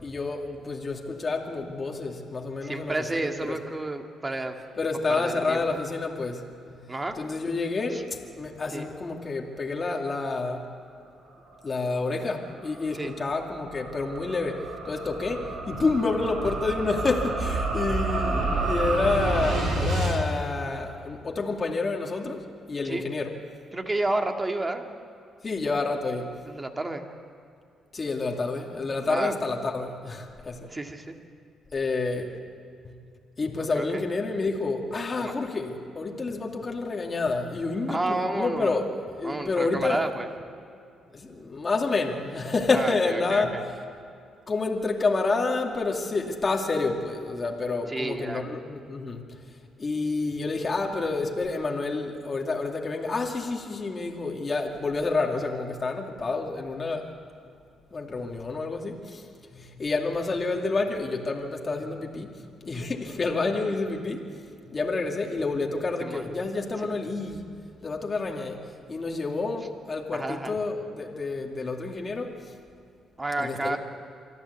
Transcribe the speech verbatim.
Y yo, pues yo escuchaba como voces, más o menos. Siempre hace eso, loco, para... Pero estaba cerrada la oficina, pues. Ajá. Entonces yo llegué, me, así sí. como que pegué la, la, la oreja y, y escuchaba sí. como que, pero muy leve. Entonces toqué y pum, me abrió la puerta de una... y, y era, era otro compañero de nosotros y el sí. ingeniero. Creo que llevaba rato ahí, ¿verdad? Sí, llevaba rato ahí. Desde la tarde. Sí, el de la tarde. El de la tarde ah. hasta la tarde. sí, sí, sí. Eh, y pues habló el ingeniero y me dijo, ah, Jorge, ahorita les va a tocar la regañada. Y yo, no, ah, no, no, pero, no, pero, pero ahorita... camarada, pues. Más o menos. Ah, okay, Nada, okay, okay. Como entre camarada, pero sí, estaba serio, pues. O sea, pero sí, como que claro. no. Uh-huh. Y yo le dije, ah, pero espere, Emanuel, ahorita, ahorita que venga. Ah, sí, sí, sí, sí, me dijo. Y ya volvió a cerrar, o sea, como que estaban ocupados en una... en reunión o algo así. Y ya nomás salió el del baño y yo también me estaba haciendo pipí. Y fui al baño, hice pipí. Ya me regresé y le volví a tocar de que ya, ya está Manuel y le va a tocar raña. Y nos llevó al cuartito de, de, del otro ingeniero. Ay, acá.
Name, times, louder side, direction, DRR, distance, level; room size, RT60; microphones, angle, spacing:
voice 1, 0.0-3.6 4.8-6.4 7.2-10.6 11.6-23.3 25.4-26.3 27.9-30.7 31.7-32.3 32.8-32.9 33.4-38.9 39.1-40.0 41.1-43.5 44.5-49.4 49.8-57.1 57.9-59.2 59.5-62.3 62.6-64.3 64.7-67.4 67.8-68.6 68.9-72.3 73.4-73.8, left 3 dB, 35° left, 1 dB, 2.3 m, -29 dB
voice 2, 2.6-4.6 5.1-5.8 6.9-7.2 7.9-8.0 8.7-8.9 12.9-13.2 22.9-23.1 23.7-24.9 26.4-27.1 29.1-29.4 30.7-31.1 33.7-34.0 35.2-35.3 37.9-38.8 39.2-40.3 42.7-43.6 47.9-48.5 66.0-66.2 70.1-70.6 73.2-73.8, right 2 dB, 20° right, 4 dB, 1.9 m, -31 dB
sound 1, 12.3-20.2, right 2 dB, 75° right, 6.3 m, -29 dB
24.5 x 13.5 x 8.2 m, 2.5 s
cardioid pair, 90°, 0 cm